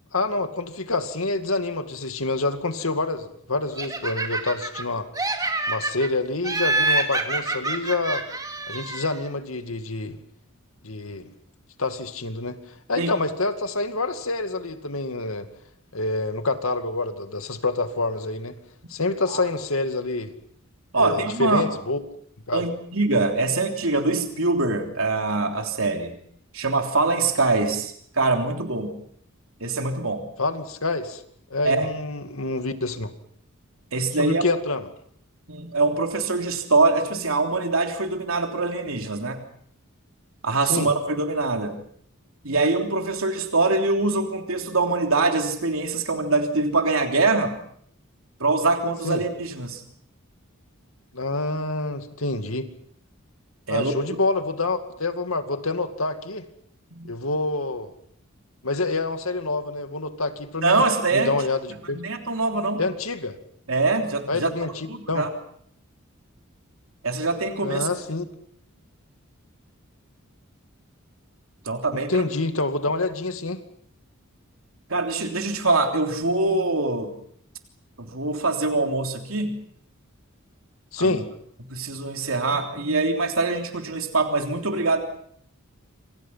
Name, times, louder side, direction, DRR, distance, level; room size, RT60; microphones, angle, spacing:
voice 1, 0.1-5.1 5.7-8.2 8.7-10.2 10.8-11.3 11.8-12.6 12.9-15.5 15.9-18.6 18.9-20.3 20.9-22.0 22.5-22.6 30.4-31.2 31.5-33.1 34.2-34.9 40.7-40.9 49.0-49.2 51.1-52.7 53.7-56.5 57.0-57.9 58.6-60.8 61.1-62.0 62.8-63.3 64.3-65.3 67.6-68.3 71.9-73.6 80.9-81.3, left 2 dB, 75° left, 8 dB, 2.4 m, -27 dB
Laughter, 3.8-4.8 5.1-6.1 6.4-9.2, right 3 dB, 20° right, 2.7 m, -26 dB
voice 2, 20.9-21.6 22.5-26.2 26.5-28.9 29.6-30.2 31.6-31.9 33.9-34.4 35.5-39.4 40.4-41.7 42.4-47.5 48.4-49.8 53.7-53.9 56.9-57.1 60.6-61.3 61.9-62.8 63.7-64.5 64.9-65.3 67.0-67.9 71.6-72.2 74.9-77.1 78.0-79.5 81.0-81.1 81.7-85.0, right 3 dB, 75° right, 4 dB, 3.3 m, -23 dB
27.5 x 27.0 x 5.9 m, 0.65 s
head